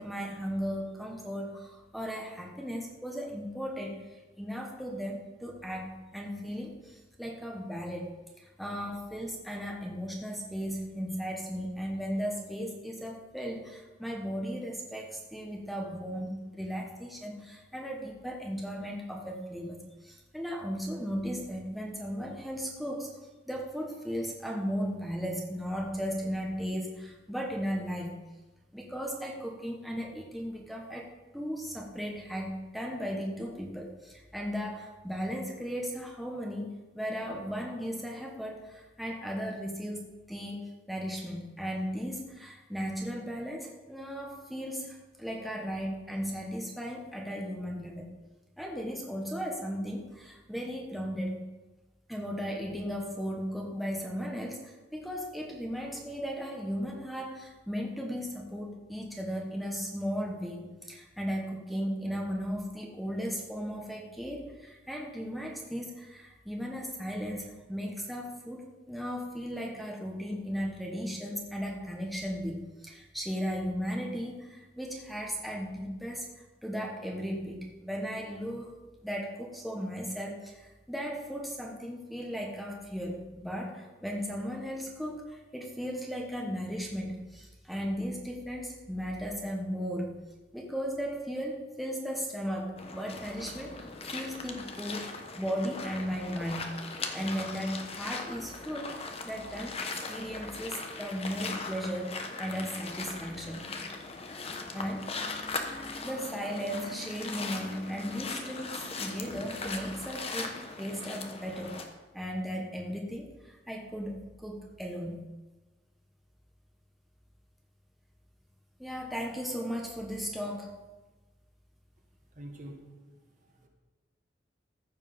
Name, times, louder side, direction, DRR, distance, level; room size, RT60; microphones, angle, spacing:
voice 1, 0.0-23.1 23.5-28.2 28.7-31.1 31.3-48.1 48.6-51.5 52.1-78.7 79.0-90.1 90.5-96.7 97.1-103.6 104.7-105.2 105.5-111.8 112.1-115.2 118.8-120.7, equal, ahead, -1 dB, 1.1 m, -36 dB
sound 1, 92.8-111.8, left 3 dB, 35° left, 0.9 m, -39 dB
voice 2, 122.3-122.8 123.4-123.7, right 1 dB, 45° right, 3 dB, 1.5 m, -45 dB
14.5 x 4.9 x 5.7 m, 1.2 s
head